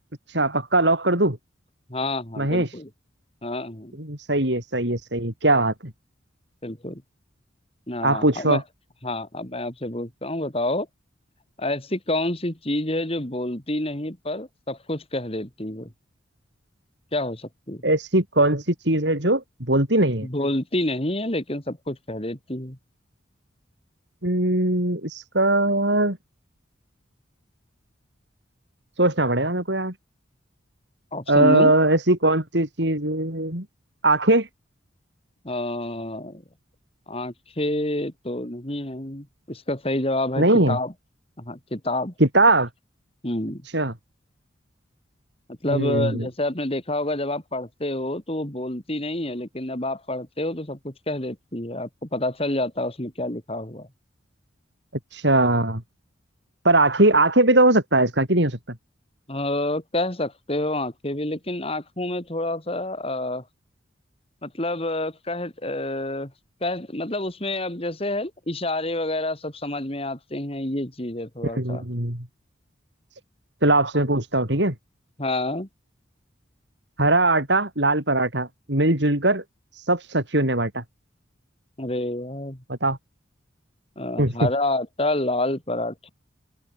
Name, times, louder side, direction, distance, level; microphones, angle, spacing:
voice 1, 0.3-1.4 2.4-2.7 4.0-5.7 8.0-8.6 17.8-20.3 24.2-26.2 29.0-29.9 31.3-33.7 34.0-34.5 40.4-40.8 42.2-42.7 43.7-43.9 45.7-46.3 55.1-55.8 56.6-58.8 71.5-72.3 73.6-74.7 77.0-79.4 79.7-80.8 82.7-83.0 84.2-84.3, right 2 dB, 65° right, 5.4 m, -20 dB
voice 2, 1.9-2.9 3.4-4.0 6.6-7.0 7.9-8.6 9.0-10.9 11.6-15.9 17.1-17.8 20.2-22.8 31.1-31.7 35.4-36.4 37.1-40.9 41.4-42.1 43.2-43.7 45.5-53.9 59.3-63.4 64.4-66.3 66.6-71.8 75.2-75.7 81.8-82.6 84.0-86.1, left 1 dB, 30° left, 3.1 m, -28 dB
head